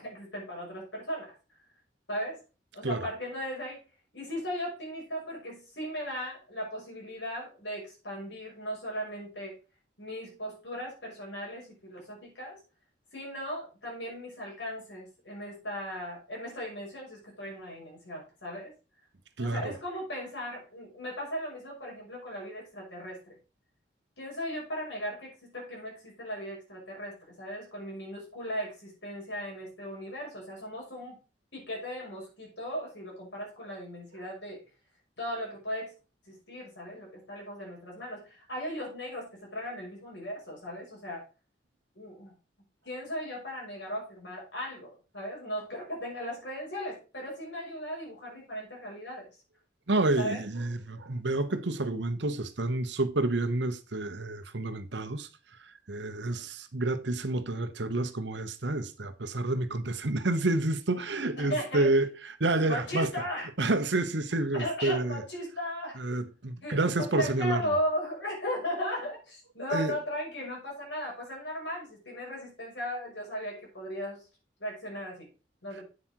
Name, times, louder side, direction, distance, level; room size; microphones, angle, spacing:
voice 1, 0.0-1.3 2.1-2.4 2.7-3.8 4.1-9.5 10.0-12.6 13.1-18.7 19.4-23.3 24.2-31.2 31.5-34.6 35.2-35.9 36.3-41.3 42.0-42.3 42.8-49.3 50.1-50.4 61.4-61.9 62.7-63.5 64.5-66.0 66.6-74.3 74.6-75.3 75.6-75.8, equal, 80° left, 6.2 m, -37 dB
voice 2, 19.4-19.7 49.9-55.3 55.9-62.1 62.4-63.1 63.6-65.2 66.0-67.6 69.7-69.9, right 2 dB, 75° right, 1.0 m, -29 dB
8.7 x 7.5 x 4.6 m
head